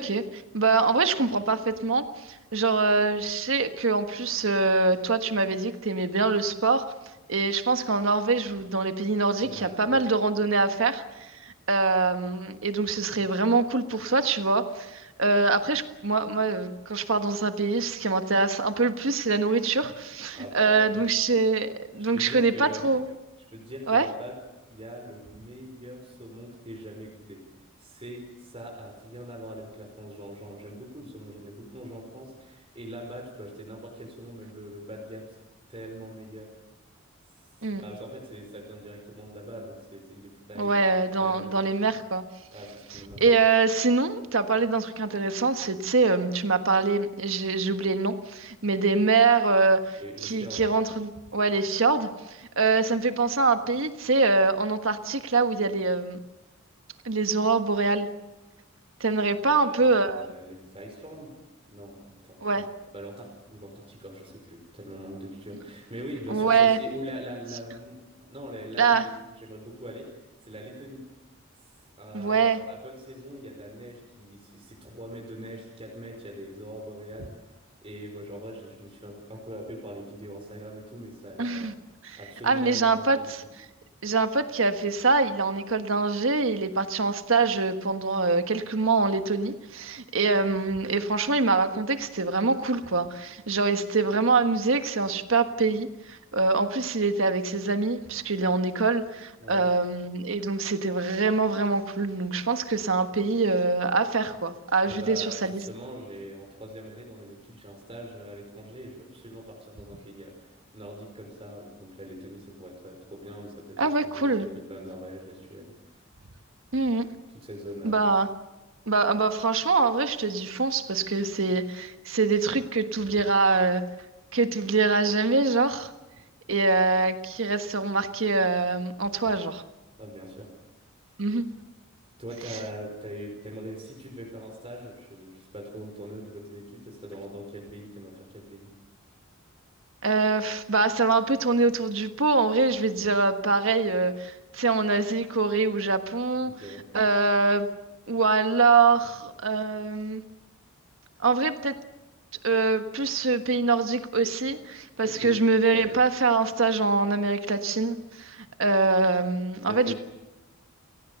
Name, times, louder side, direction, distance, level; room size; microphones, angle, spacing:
voice 1, 0.0-6.9 7.3-11.0 11.4-23.1 23.9-24.1 37.6-37.8 40.6-42.2 43.2-52.1 52.6-56.2 57.0-58.1 59.0-60.3 62.4-62.7 66.3-66.8 68.8-69.1 72.1-72.6 81.4-81.7 82.0-82.2 82.4-83.4 84.0-105.6 113.8-114.5 116.7-117.1 117.8-118.3 118.9-123.8 124.3-125.9 126.5-129.6 131.2-131.4 140.0-146.5 146.9-147.7 148.1-150.2 151.2-151.8 152.4-159.9, right 4 dB, 70° right, 1.5 m, -24 dB
voice 2, 9.4-10.0 20.3-21.0 22.0-22.8 23.5-24.3 24.7-27.4 27.8-35.4 35.7-36.5 37.7-40.8 41.2-41.7 42.5-43.4 50.0-50.7 59.4-61.3 61.7-62.0 62.3-62.6 62.9-68.0 68.3-70.1 70.4-71.0 72.0-77.3 77.8-81.6 82.2-83.3 99.4-99.7 104.8-116.0 117.3-117.9 126.2-126.3 130.0-130.5 132.2-138.7 146.4-146.8 155.0-155.4 159.7-160.0, equal, 30° right, 5.1 m, -42 dB
29.5 x 18.0 x 6.9 m
head